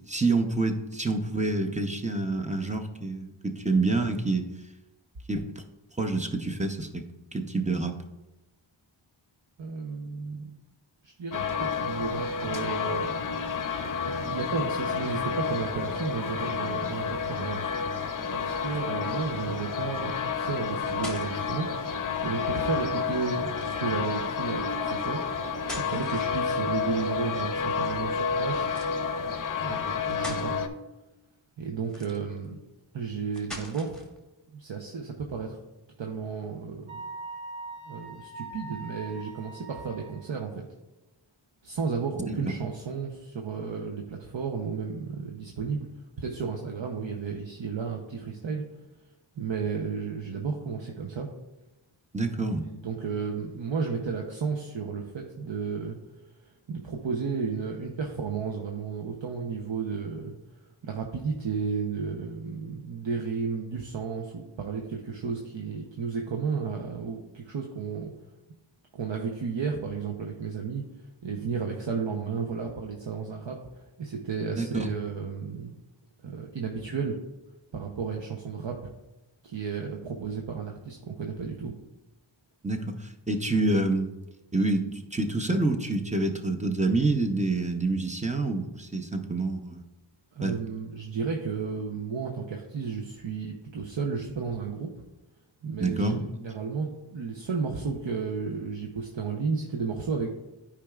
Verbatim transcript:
Si on pouvait, si on pouvait qualifier un, un genre qui est- que tu aimes bien et qui est, qui est pro- proche de ce que tu fais, ce serait quel type de rap? Euh, je dirais que c'est du rap. euh, D'accord, c'est, c'est- je sais pas comment qualifier, mais je dirais du du rap tendance. Parce que euh, moi, je n'avais pas fait de studio d'enregistrement. Et pour faire écouter ce que j'avais écrit avec ce sujet, il fallait que je puisse me délivrer d'un certain niveau sur place. Euh, Et donc, euh, j'ai d'abord, c'est assez- ça peut paraître totalement euh, euh, stupide, mais j'ai commencé par faire des concerts en fait, sans avoir aucune D'accord. chanson sur euh, les plateformes ou même euh, disponible. Peut-être sur Instagram, où il y avait ici et là un petit freestyle, mais j'ai d'abord commencé comme ça. D'accord. Donc, euh, moi, je mettais l'accent sur le fait de, de proposer une, une performance vraiment, autant au niveau de la rapidité, de- des rimes, du sens, ou parler de quelque chose qui, qui nous est commun, à- ou quelque chose qu'on qu'on a vécu hier, par exemple, avec mes amis, et venir avec ça le lendemain, voilà, parler de ça dans un rap. Et c'était assez D'accord. euh, euh, inhabituel par rapport à une chanson de rap qui est proposée par un artiste qu'on connaît pas du tout. D'accord. Et tu, euh, et oui, tu, tu es tout seul ou tu, tu es avec d'autres amis, des, des musiciens ou c'est simplement... euh, bah, Euh, je dirais que moi, en tant qu'artiste, je suis plutôt seul, je suis pas dans un groupe, mais d'accord. généralement, les seuls morceaux que j'ai postés en ligne, c'était des morceaux avec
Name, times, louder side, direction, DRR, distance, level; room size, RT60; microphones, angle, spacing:
voice 1, 0.0-4.4 5.3-5.6 6.0-7.0 7.3-8.0 42.3-42.5 52.1-52.6 74.6-74.9 82.6-84.1 84.5-89.8 90.4-90.6 95.8-96.3, right 2 dB, 15° right, 3 dB, 0.7 m, -27 dB
voice 2, 9.6-10.6 11.0-13.3 14.1-17.7 18.3-21.7 22.2-25.2 25.8-28.7 29.6-30.6 31.6-32.6 32.9-34.1 34.5-35.6 36.0-37.0 37.9-40.6 41.6-45.9 46.2-48.6 49.4-51.3 52.4-56.0 56.7-60.3 60.8-68.1 68.9-70.8 71.2-75.8 76.2-77.2 77.7-78.8 79.4-81.7 90.3-95.0 95.6-100.3, right 5 dB, 65° right, 1 dB, 0.8 m, -33 dB
sound 1, 11.3-30.7, left 6 dB, 40° left, 0.6 m, -30 dB
sound 2, 20.8-21.6 23.5-24.0 25.4-26.7 28.7-28.9 29.6-29.7 30.1-30.5 31.8-32.4 33.3-34.2, left 1 dB, ahead, 1.4 m, -42 dB
Wind instrument woodwind instrument, 36.9-40.4, right 3 dB, 85° right, 1.7 m, -42 dB
12.0 x 4.9 x 2.4 m, 1.0 s
wide cardioid pair, 65°, 48 cm